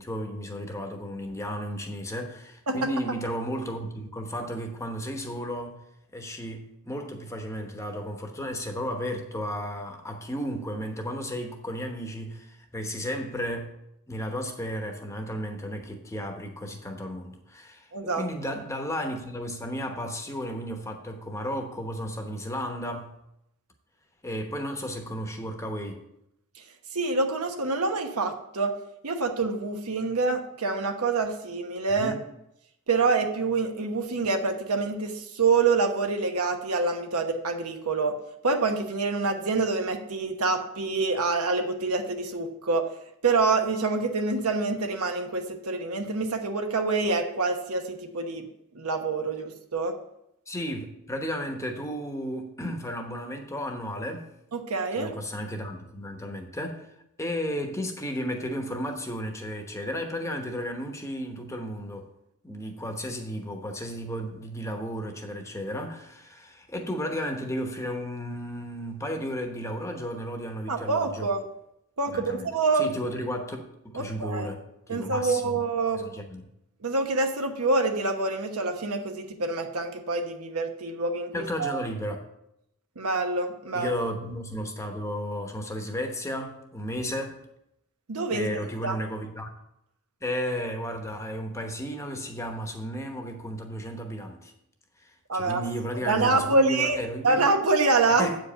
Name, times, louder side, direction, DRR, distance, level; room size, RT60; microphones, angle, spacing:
voice 1, 0.0-5.7 6.1-13.7 14.1-23.1 24.2-26.0 31.9-32.2 50.5-54.3 54.9-56.9 57.2-62.1 62.4-71.3 72.1-74.6 74.9-75.6 75.9-76.4 81.3-82.2 83.7-87.4 88.3-89.5 90.2-94.5 95.3-97.5 98.2-98.4, equal, 15° left, 4 dB, 1.0 m, -33 dB
voice 2, 17.9-18.2 26.9-28.7 29.0-32.2 32.9-38.1 38.4-42.9 43.2-48.4 48.7-49.9 54.5-55.1 70.7-71.4 72.0-72.9 73.9-74.5 74.9-76.0 76.8-81.7 83.0-83.9 88.1-88.5 88.8-89.0 95.3-95.6 96.1-97.0 97.2-98.3, right 3 dB, 75° right, 5 dB, 1.0 m, -26 dB
8.0 x 5.1 x 6.8 m, 0.80 s
head